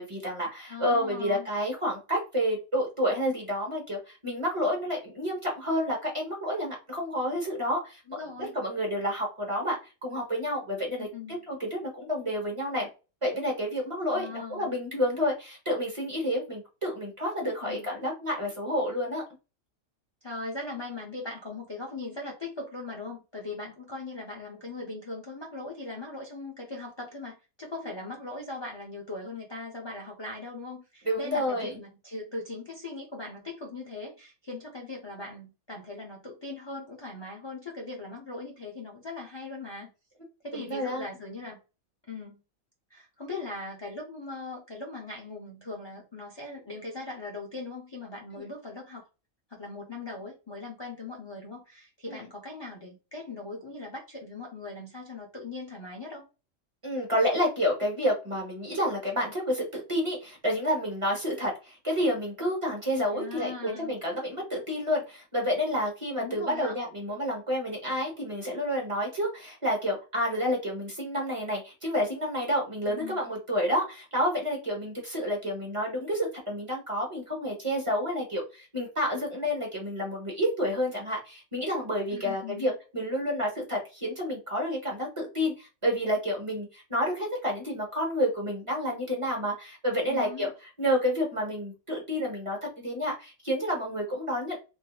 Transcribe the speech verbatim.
Bởi vì rằng là, ờ, bởi vì là Ờ. cái khoảng cách về độ tuổi hay là gì đó mà, kiểu, mình mắc lỗi nó lại nghiêm trọng hơn là các em mắc lỗi chẳng hạn, nó không có cái sự đó. Đúng Mọi tất rồi. cả mọi người đều là học ở đó mà, cùng học với nhau, bởi vậy nên là Ừm. tiếp thu kiến thức nó cũng đồng đều với nhau này. Vậy nên là cái việc mắc lỗi nó cũng là À. bình thường thôi. Tự mình suy nghĩ thế, mình cũng tự mình thoát ra được khỏi cái cảm giác ngại và xấu hổ luôn á. Trời ơi, rất là may mắn vì bạn có một cái góc nhìn rất là tích cực luôn mà, đúng không? Bởi vì bạn cũng coi như là bạn là một cái người bình thường thôi, mắc lỗi thì là mắc lỗi trong cái việc học tập thôi mà, chứ không phải là mắc lỗi do bạn là nhiều tuổi hơn người ta, do bạn là học lại đâu, đúng không? Đúng Nên là cái việc rồi. mà ch từ chính cái suy nghĩ của bạn nó tích cực như thế, khiến cho cái việc là bạn cảm thấy là nó tự tin hơn, cũng thoải mái hơn trước cái việc là mắc lỗi như thế thì nó cũng rất là hay luôn mà. Ừm, Thế thì đúng ví rồi dụ á. giả sử như là ừm, không biết là cái lúc, ơ, cái lúc mà ngại ngùng thường là nó sẽ đến cái giai đoạn là đầu tiên, đúng không? Khi mà bạn mới Ừm. bước vào lớp học hoặc là một năm đầu ấy, mới làm quen với mọi người, đúng không? Thì bạn Ừm. có cách nào để kết nối cũng như là bắt chuyện với mọi người làm sao cho nó tự nhiên, thoải mái nhất không? Ừm, có lẽ là, kiểu, cái việc mà mình nghĩ rằng là cái bản chất của sự tự tin ấy, đó chính là mình nói sự thật. Cái gì mà mình cứ càng che giấu ấy thì lại khiến cho À. mình cảm giác bị mất tự tin luôn. Bởi vậy nên là khi mà Đúng từ bắt rồi đầu nha, ạ. mình muốn mà làm quen với những ai ấy thì mình sẽ luôn luôn là nói trước là, kiểu, à, thực ra là, kiểu, mình sinh năm này, này, này, chứ không phải là sinh năm này đâu, mình lớn hơn các Ừm. bạn một tuổi đó. Đó, vậy nên là, kiểu, mình thực sự là, kiểu, mình nói đúng cái sự thật mà mình đang có, mình không hề che giấu hay là, kiểu, mình tạo dựng nên là, kiểu, mình là một người ít tuổi hơn chẳng hạn. Mình nghĩ rằng bởi vì cái cái việc mình luôn luôn nói sự thật khiến cho mình có được cái cảm giác tự tin, bởi vì là, kiểu, mình nói được hết tất cả những gì mà con người của mình đang là như thế nào mà. Bởi vậy nên là, kiểu, Ừm. nhờ cái việc mà mình tự tin là mình nói thật như thế nha, khiến cho là mọi người cũng đón nhận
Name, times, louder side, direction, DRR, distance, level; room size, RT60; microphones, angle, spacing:
voice 1, 0.0-8.0 8.5-12.9 13.2-19.2 31.0-31.8 40.5-41.0 48.3-48.4 52.1-52.2 56.8-90.5 90.8-94.6, equal, 25° right, 0 dB, 1.1 m, -29 dB
voice 2, 0.7-1.5 8.1-8.6 11.0-11.5 14.1-14.8 17.6-17.9 20.2-39.9 40.4-41.6 42.1-42.4 42.9-49.1 49.5-56.3 63.1-63.9 66.2-66.7 72.9-73.2 82.1-82.7 90.1-90.5, left 3 dB, 30° left, -2 dB, 0.5 m, -40 dB
3.5 x 2.7 x 2.4 m, 0.30 s
omnidirectional pair, 1.4 m